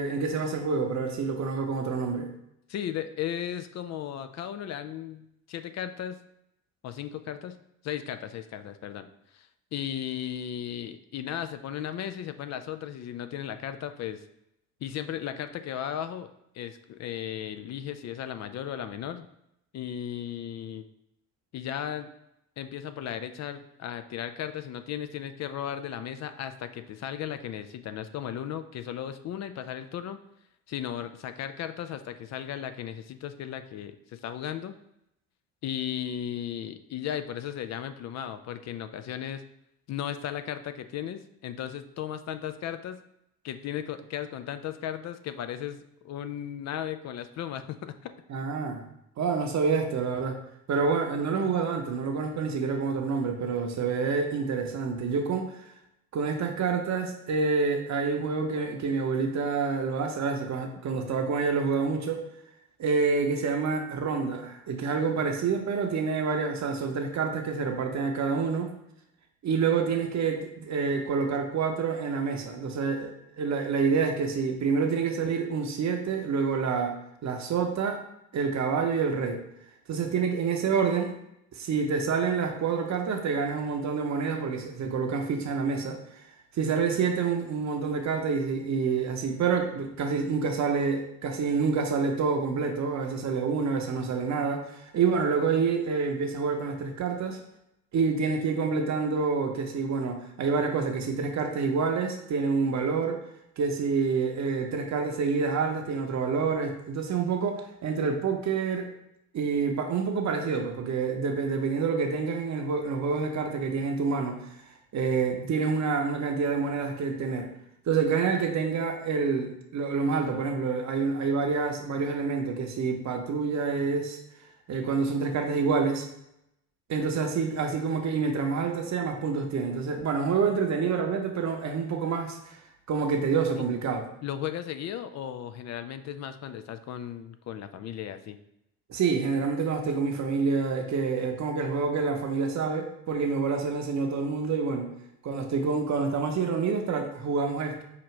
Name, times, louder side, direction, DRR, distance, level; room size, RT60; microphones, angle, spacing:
voice 1, 0.0-2.3 48.3-48.8 49.2-50.4 50.7-55.6 56.1-62.2 62.8-68.7 69.4-77.0 77.2-78.0 78.3-79.4 79.9-81.1 81.5-86.0 86.5-97.4 97.9-103.2 103.6-108.9 109.3-114.5 114.9-117.5 117.9-124.2 124.7-126.1 126.9-132.6 132.9-134.1 138.9-144.9 145.2-147.8, right 5 dB, 45° right, 4 dB, 0.8 m, -27 dB
voice 2, 2.7-6.2 6.8-7.6 7.8-14.2 14.8-19.3 19.7-20.9 21.5-22.1 22.6-30.2 30.7-34.7 35.6-39.4 39.9-43.0 43.4-48.1 133.6-133.7 134.2-138.4, left 10 dB, 45° left, 11 dB, 0.4 m, -36 dB
5.8 x 2.4 x 3.1 m, 0.79 s
hypercardioid pair, 60°, 41 cm